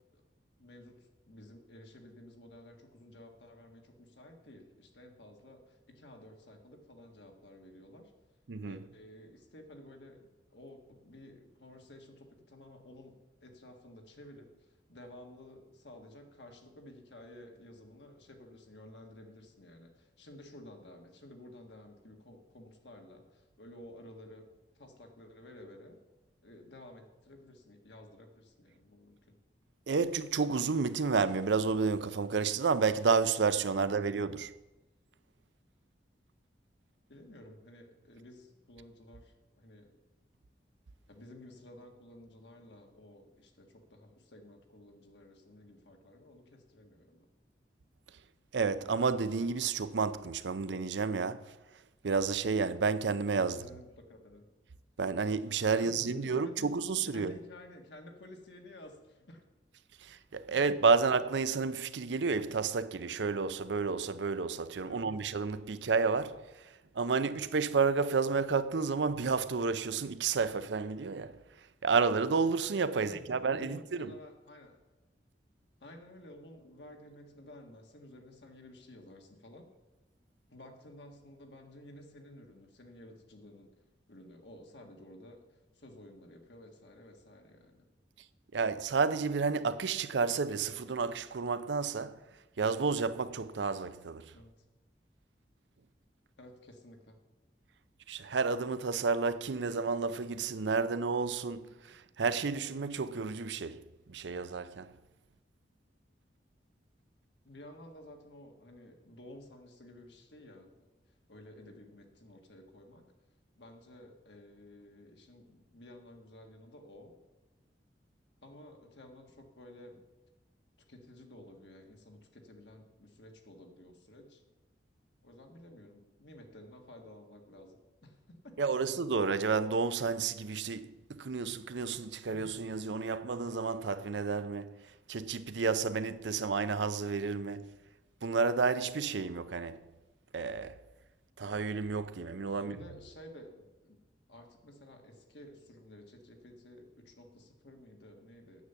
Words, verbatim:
mevcut bizim erişebildiğimiz modeller çok uzun cevaplar vermeye çok müsait değil. İşte en fazla iki A dört sayfalık falan cevaplar veriyorlar. Hı hı. E, isteyip hani böyle o bir conversation topic tamamen onun etrafında çevirip devamlı sağlayacak karşılıklı bir hikaye yazımını şey yapabilirsin, yönlendirebilirsin yani. Şimdi şuradan devam et, şimdi buradan devam et gibi komutlarla böyle o araları, taslakları vere vere e, devam ettirebilirsin, yazdırabilirsin yani. Bu mümkün. Evet, çünkü çok uzun metin vermiyor. Biraz o benim kafam karıştırdı ama belki daha üst versiyonlarda veriyordur. Bilmiyorum. Hani e, biz kullanıcılar hani ya bizim gibi sıradan kullanıcılarla o işte çok daha üst segment kullanıcılar arasında gibi farklar var. Onu kestiremiyorum ben. Evet ama dediğin gibisi çok mantıklıymış. Ben bunu deneyeceğim ya. Biraz da şey yani ben kendime yazdım. Ben mutlaka denerim. Ben hani bir şeyler yazayım diyorum. Çok uzun sürüyor. Kendi hikayeni, kendi polisiyeni yaz. Ya evet, bazen aklına insanın bir fikir geliyor ya, bir taslak geliyor. Şöyle olsa, böyle olsa, böyle olsa atıyorum. on on beş adımlık bir hikaye var. Ama hani üç beş paragraf yazmaya kalktığın zaman bir hafta uğraşıyorsun, iki sayfa falan gidiyor ya. Ya araları doldursun yapay zeka, ben Onu editlerim. mesela aynen. Aynen öyle. Onun verdiği metni beğenmezsen üzerine sen yeni bir şey yazarsın falan. Baktığında aslında bence yine senin ürünü, senin yaratıcılığının ürünü. O sadece orada söz oyunları yapıyor vesaire vesaire yani. Ya sadece bir hani akış çıkarsa bile sıfırdan akış kurmaktansa yazboz yapmak çok daha az vakit alır. Evet. Evet kesinlikle. İşte her adımı tasarla, kim ne zaman lafa girsin, nerede ne olsun. Her şeyi düşünmek çok yorucu bir şey. Bir şey yazarken. Bir yandan da zaten o hani doğum sancısı gibi bir şey ya. Öyle edebi bir metin ortaya koymak. Bence eee, işin bir yandan güzel yanı da o. Ama öte yandan çok böyle tüketici de olabiliyor. Yani insanı tüketebilen bir süreç de olabiliyor o süreç. O yüzden bilemiyorum. Nimetlerinden faydalanmak lazım. Ya orası da doğru. Acaba doğum sancısı gibi işte ıkınıyorsun, kınıyorsun, çıkarıyorsun yazıyor. Onu yapmadığın zaman tatmin eder mi? ChatGPT yazsa ben it desem aynı hazzı verir mi? Bunlara dair hiçbir şeyim yok hani. Ee, tahayyülüm yok diyeyim. Emin Ya bir olamıyorum. de şey de artık mesela eski sürümleri ChatGPT üç nokta sıfır mıydı neydi?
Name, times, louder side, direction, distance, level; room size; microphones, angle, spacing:
voice 1, 0.6-8.1 8.7-24.5 24.8-26.0 26.4-29.4 33.9-34.0 37.1-39.9 41.1-47.3 53.3-54.5 55.7-59.4 60.5-60.6 64.8-65.1 72.9-74.8 75.8-79.7 80.5-83.7 84.1-87.9 94.3-94.5 96.4-97.2 107.4-110.7 111.3-113.0 113.6-117.2 118.4-120.0 120.9-124.4 125.2-128.6 142.5-144.0 144.3-148.6, left 1 dB, 80° left, 1.8 m, -53 dB
voice 2, 8.5-8.8 29.9-34.5 48.5-51.5 52.0-53.6 55.0-57.3 60.0-66.6 66.9-71.4 71.8-74.1 88.5-92.2 92.6-94.3 98.1-105.0 128.6-134.8 135.1-137.7 138.2-139.8 140.3-140.8 141.4-142.8, right 4 dB, 85° right, 0.6 m, -31 dB
9.5 x 7.0 x 8.2 m
head